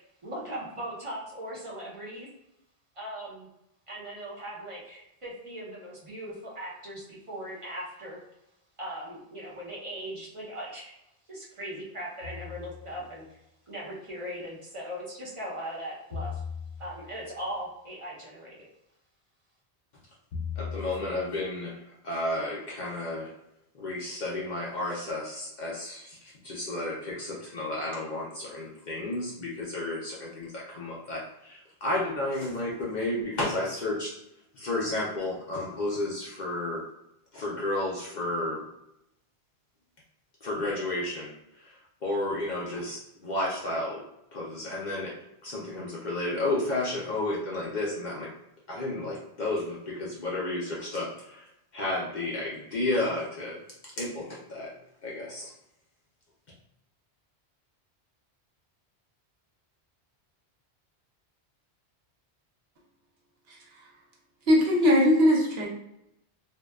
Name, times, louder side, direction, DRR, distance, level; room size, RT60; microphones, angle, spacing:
voice 1, 0.2-2.3 3.0-3.5 3.9-8.2 8.8-10.9 11.3-13.2 13.7-16.4 16.8-18.7, equal, 35° right, -5 dB, 0.6 m, -39 dB
sound 1, 12.2-13.0 16.1-17.2 20.3-21.2, left 6 dB, 80° left, 0.8 m, -38 dB
voice 2, 20.6-23.3 23.7-34.1 34.5-36.8 37.3-38.6 40.4-44.0 44.3-45.1 45.4-48.3 48.7-53.6 54.0-54.7 55.0-55.5, left 2 dB, 55° left, -5 dB, 0.6 m, -32 dB
voice 3, 64.5-65.7, left 1 dB, 70° right, -4 dB, 0.9 m, -20 dB
2.6 x 2.2 x 2.2 m, 0.83 s
omnidirectional pair, 1.1 m